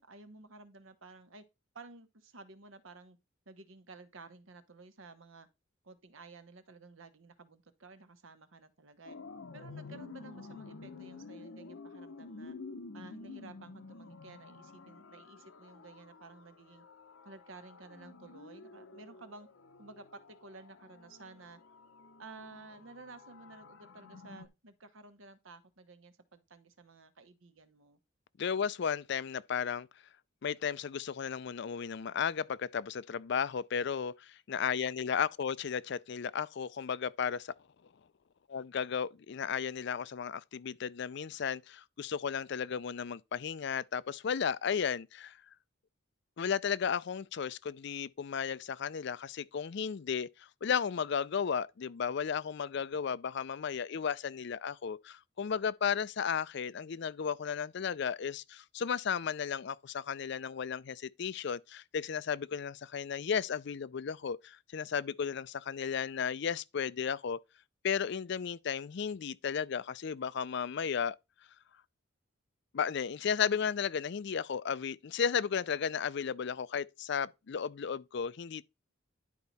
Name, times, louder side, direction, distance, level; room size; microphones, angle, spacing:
voice 1, 0.0-1.4 1.7-3.2 3.5-5.5 5.8-9.2 9.5-12.5 12.9-16.8 17.2-19.5 19.8-21.6 22.2-28.0, right 3 dB, 80° right, 1.1 m, -53 dB
sound 1, 9.1-24.5, left 3 dB, 75° left, 0.8 m, -50 dB
voice 2, 28.4-29.9 30.4-37.5 38.5-45.4 46.4-50.3 50.6-67.4 67.8-71.2 72.7-78.6, left 7 dB, 60° left, 0.4 m, -34 dB
10.5 x 4.6 x 4.1 m
head